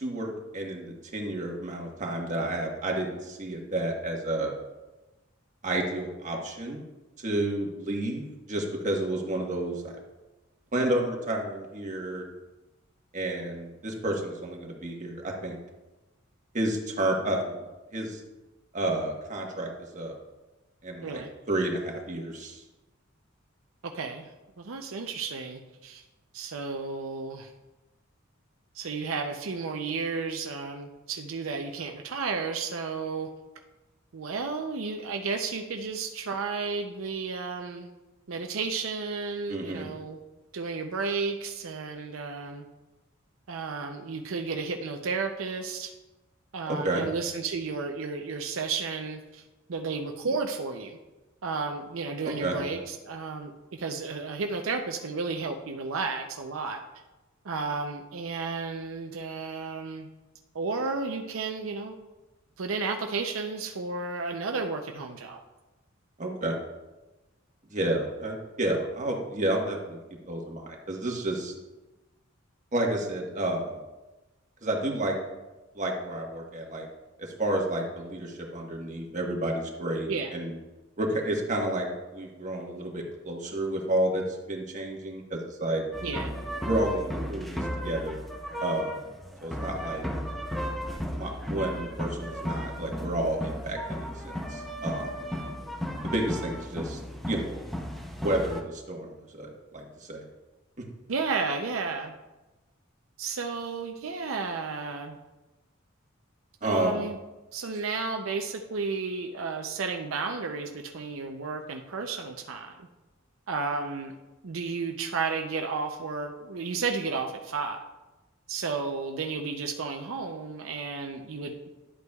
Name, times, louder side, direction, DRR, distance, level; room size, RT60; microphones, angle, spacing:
voice 1, 0.0-4.5 5.6-6.8 7.2-9.9 10.7-12.2 13.1-15.6 16.5-17.5 17.9-18.2 18.7-20.1 20.8-22.6 39.5-39.9 46.7-47.0 52.2-52.5 66.2-66.5 67.7-70.0 70.3-71.5 72.7-73.8 74.6-75.2 75.7-76.9 77.2-80.6 81.0-85.8 86.6-88.2 88.6-89.0 89.4-90.0 91.1-95.1 96.0-97.0 97.3-97.6 98.2-100.2 100.8-100.9 106.6-107.0, right 1 dB, 40° right, 0 dB, 1.3 m, -30 dB
voice 2, 23.8-24.3 24.6-26.0 26.3-27.5 28.7-33.3 34.1-37.9 38.3-40.2 40.5-42.6 43.5-45.9 46.5-49.4 49.7-51.0 51.4-56.8 57.4-60.1 60.5-62.0 62.6-65.4 80.1-80.3 86.0-86.3 101.1-102.1 103.2-105.2 106.6-107.2 107.5-112.9 113.5-114.1 114.4-117.8 118.5-121.7, right 4 dB, 80° right, 4 dB, 0.6 m, -32 dB
sound 1, 85.9-98.6, equal, ahead, 0.7 m, -35 dB
11.0 x 8.1 x 2.3 m, 1.1 s
head